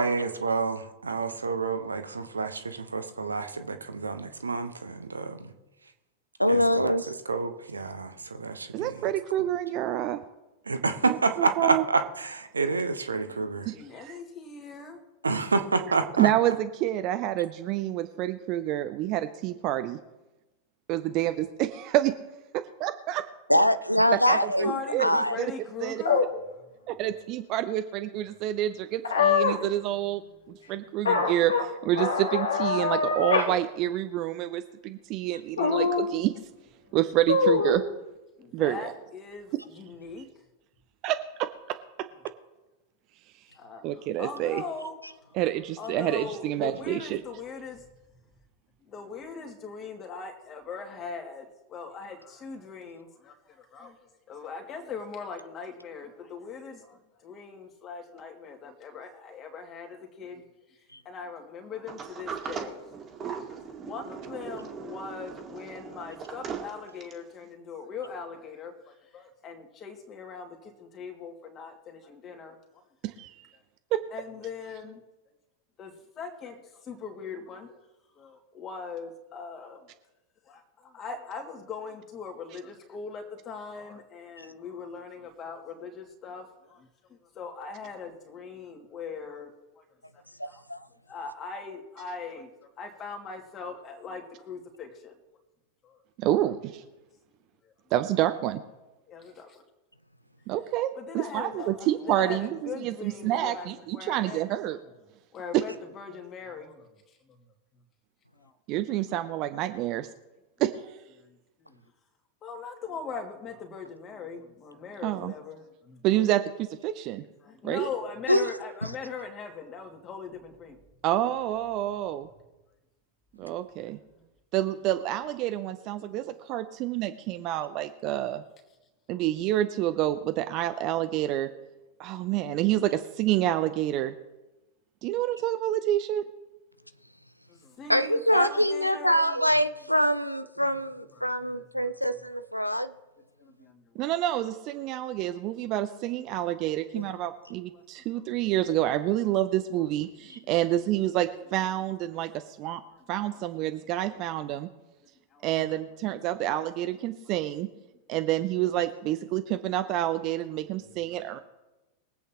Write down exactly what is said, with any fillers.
As well, I also wrote like some flash fiction for Scholastic that comes out next month, and um, oh, yeah, no. Scholastic Scope, yeah. So that should. Is that Freddy Krueger in your? Uh... It is Freddy Krueger. When I was a kid, I had a dream with Freddy Krueger. We had a tea party. It was the day of this. that, now that party with Freddy Krueger. I had a tea party with Freddy Krueger, just sitting there drinking tea, and he's in his old Freddy Krueger gear. We're just sipping tea in like an all-white, eerie room, and we're sipping tea and eating like cookies with Freddy Krueger. Very that good. Is unique. What can I say? Although, I had an interesting, although, I had an interesting imagination. The weirdest, the weirdest, the weirdest dream that I ever had. Well, I had two dreams. I guess they were more like nightmares, but the weirdest dreams slash nightmares I've ever I ever had as a kid, and I remember them to this day. One of them was when my stuffed alligator turned into a real alligator and chased me around the kitchen table for not finishing dinner. And then the second super weird one was uh, I, I was going to a religious school at the time, and we were learning about religious stuff. So I had a dream where uh, I I I found myself at like the crucifixion. Oh, that was a dark one. Yeah, it was a dark one. Okay. But then I had a tea party. You get some snack. You, you trying to get hurt? Where I read the Virgin Mary. Your dreams sound more like nightmares. Where I met the Virgin Mary or Mary oh. or whatever. But he was at the crucifixion, right? No, I met her. I, I met her in heaven. That was a totally different dream. Oh, oh, oh. Okay. The the alligator one sounds like there's a cartoon that came out like uh maybe a year or two ago with the alligator. Oh man, and he was like a singing alligator. Do you know what I'm talking about, Letitia? Singing Are you talking alligator? about like from from from Princess and the Frog? No, no, no. It was a singing alligator. It's a movie about a singing alligator. It came out about maybe two, three years ago. I really love this movie. And this, he was like found in like a swamp, found somewhere. This guy found him. And then it turns out the alligator can sing. And then he was like basically pimping out the alligator to make him sing and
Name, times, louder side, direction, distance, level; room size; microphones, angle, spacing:
voice 1, 0.0-5.5 6.5-6.9 7.3-8.9 10.7-13.7 15.2-16.3, right 4 dB, 75° right, 0.9 m, -28 dB
voice 2, 6.4-7.1 23.5-25.4 90.4-90.8 118.3-118.5 118.8-118.9 137.9-142.9 146.9-147.1, equal, 90° left, 0.5 m, -24 dB
voice 3, 8.7-10.2 11.1-11.8 13.7-14.2 16.2-20.0 20.9-22.1 22.8-23.2 24.1-25.1 25.4-25.5 25.8-26.0 26.9-30.2 30.5-36.3 36.9-37.8 38.5-38.9 41.0-41.5 43.8-44.6 45.3-47.2 73.0-73.5 73.9-74.0 96.2-96.8 97.9-98.6 100.5-100.9 101.1-104.8 108.7-110.1 110.6-111.0 115.0-115.3 116.0-117.2 117.6-117.9 121.0-122.3 123.4-124.0 124.5-128.4 129.1-131.5 132.0-134.1 135.0-136.2 143.9-152.8 153.1-154.7 155.4-157.7 158.1-161.4, right 13 dB, 40° right, 0.6 m, -28 dB
voice 4, 13.7-15.0 24.6-26.3 26.5-26.6 38.4-40.3 43.5-45.0 45.3-45.4 45.8-47.9 48.9-54.0 54.3-60.4 60.7-60.8 61.0-62.8 63.8-72.8 74.1-75.0 75.8-77.8 78.2-79.9 80.5-89.8 90.1-90.6 91.1-95.2 95.8-96.0 97.6-97.7 99.1-99.6 100.9-104.4 105.3-107.2 108.3-108.5 111.2-111.8 112.4-116.2 117.2-120.8 126.0-126.3 129.1-129.3 137.5-139.4 140.6-140.7 141.1-141.6 142.1-142.2 143.4-143.8 147.7-148.3 149.7-149.9 150.3-150.5 152.9-153.4 155.3-155.5 157.2-157.3, left 5 dB, 30° left, 2.4 m, -40 dB
sound 1, 26.0-26.3 29.0-29.6 31.0-31.6 31.9-33.5 33.9-34.0 35.6-36.1 37.3-37.7, left 4 dB, 70° left, 1.7 m, -23 dB
Sliding door, 61.9-67.3, right 6 dB, 25° right, 1.9 m, -39 dB
23.0 x 8.3 x 3.0 m
figure-of-eight pair, 90°, 0 cm